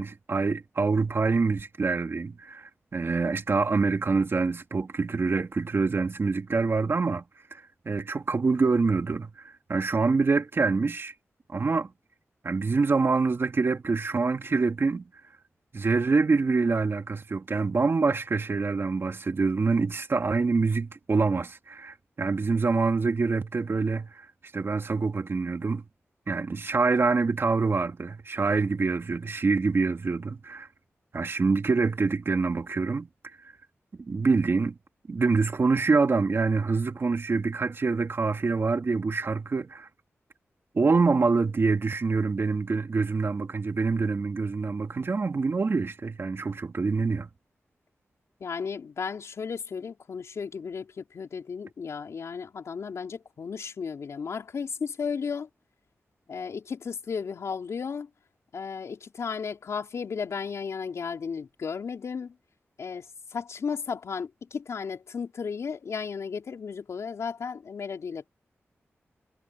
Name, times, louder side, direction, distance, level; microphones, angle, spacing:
voice 1, 0.0-7.2 7.5-9.3 9.7-11.1 11.5-11.9 12.4-15.0 15.7-24.2 24.5-25.9 26.3-30.7 31.1-33.1 34.1-34.8 35.1-39.9 40.7-47.3, right 4 dB, 55° right, 2.5 m, -25 dB
voice 2, 48.4-55.5 56.3-58.1 58.5-62.3 62.8-63.1 63.3-68.3, left 6 dB, 80° left, 4.1 m, -34 dB
cardioid pair, 65°, 5 cm